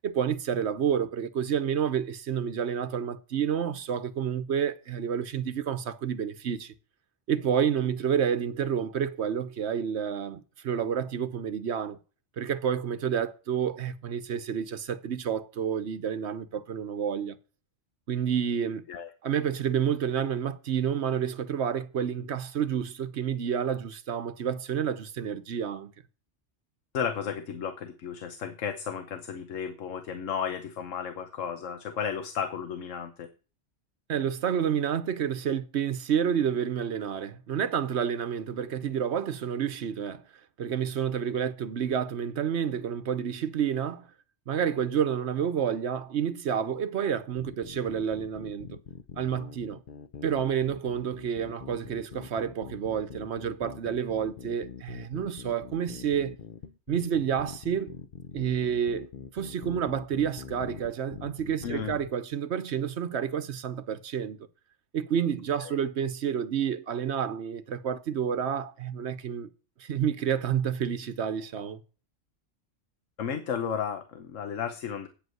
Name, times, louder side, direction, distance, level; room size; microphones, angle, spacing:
voice 1, 0.0-6.7 7.3-12.0 12.4-17.3 18.1-18.8 19.2-25.9 34.1-40.2 40.6-44.1 44.5-48.8 49.2-49.8 50.2-56.3 56.9-58.0 58.3-59.1 59.3-64.4 64.9-69.5 69.8-71.8, right 8 dB, 65° right, 1.1 m, -29 dB
voice 2, 26.9-33.3 61.6-62.0 65.6-65.8 73.2-75.1, left 7 dB, 85° left, 1.3 m, -33 dB
sound 1, 47.4-62.1, left 7 dB, 50° left, 0.8 m, -44 dB
8.8 x 8.0 x 7.8 m
omnidirectional pair, 1.3 m